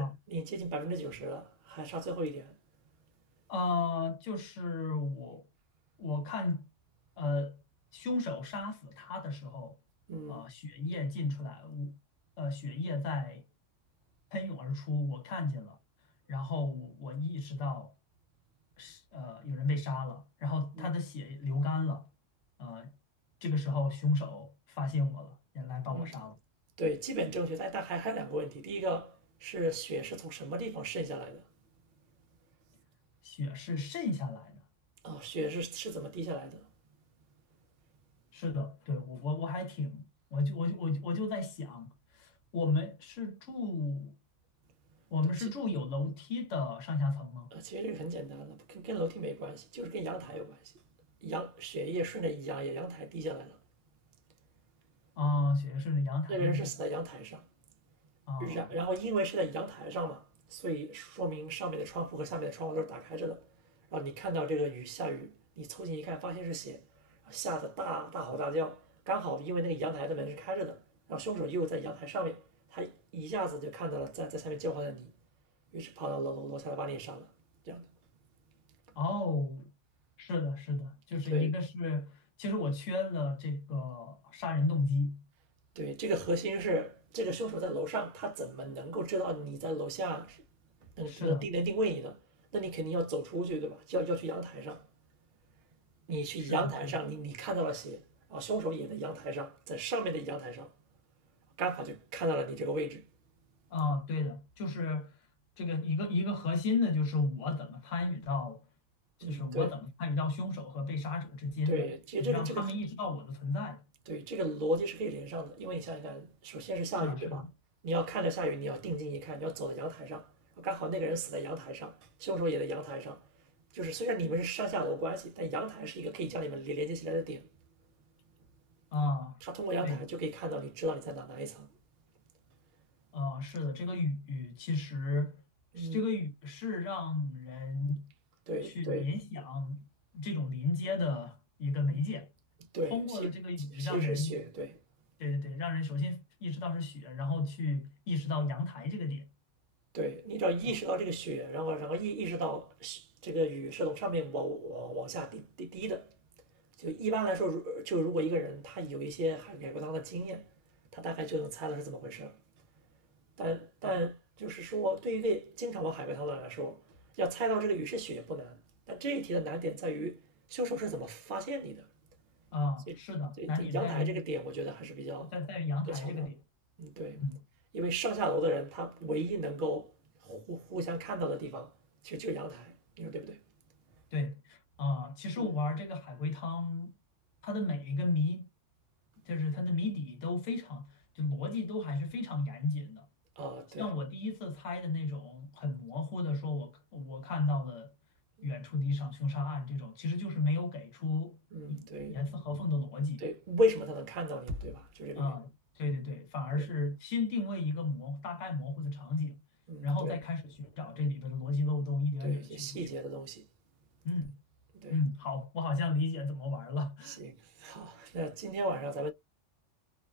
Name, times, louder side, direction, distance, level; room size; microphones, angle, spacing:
voice 1, 0.0-2.6 10.1-10.4 20.7-20.8 25.9-26.1 26.8-29.1 29.4-31.4 35.0-36.7 42.7-42.8 45.4-45.5 47.5-50.7 51.2-53.6 56.3-57.5 58.4-60.2 60.5-63.5 63.9-66.8 67.3-70.8 71.1-72.4 72.7-75.1 75.7-77.3 77.7-77.8 81.2-81.5 85.8-90.4 91.0-92.2 92.5-94.9 96.1-98.0 98.3-100.7 101.6-103.0 109.2-109.7 111.7-112.6 114.1-117.4 117.8-120.3 120.6-123.3 123.7-127.5 129.4-131.7 135.7-136.0 138.5-139.1 141.9-142.0 142.7-143.3 143.7-144.8 149.9-156.1 156.8-160.5 160.9-162.4 163.4-166.8 167.1-168.6 168.9-170.2 170.5-171.9 172.9-173.0 173.4-175.3 175.9-176.3 176.8-177.2 177.7-179.9 180.2-181.7 182.0-183.4 185.4-185.5 193.4-193.9 198.4-198.5 201.5-202.2 203.2-205.4 206.5-206.7 209.7-210.2 212.2-213.5 214.7-215.0 217.0-219.1, right 1 dB, 60° right, 0.5 m, -35 dB
voice 2, 3.5-5.4 6.0-6.6 7.2-7.6 7.9-9.8 10.3-12.0 12.4-13.4 14.3-15.8 16.3-17.9 18.8-22.1 22.6-22.9 23.4-26.3 33.2-34.6 38.3-44.1 45.1-47.5 55.2-56.7 58.3-58.7 79.0-79.7 80.2-85.2 91.1-91.5 96.4-96.9 103.7-105.1 105.6-108.6 109.2-111.9 112.2-113.8 116.9-117.4 128.9-129.4 129.8-130.0 133.1-135.4 135.8-138.1 138.6-139.9 140.1-142.3 142.9-144.4 145.2-149.3 150.7-150.8 172.5-174.2 175.2-176.4 177.1-177.4 184.1-186.9 187.4-188.5 189.3-193.0 193.8-197.9 198.4-201.4 201.7-203.2 205.2-205.5 205.8-209.4 209.8-212.8 214.0-214.4 214.9-217.2, left 3 dB, 80° left, 1.0 m, -34 dB
2.5 x 2.2 x 2.2 m
omnidirectional pair, 1.3 m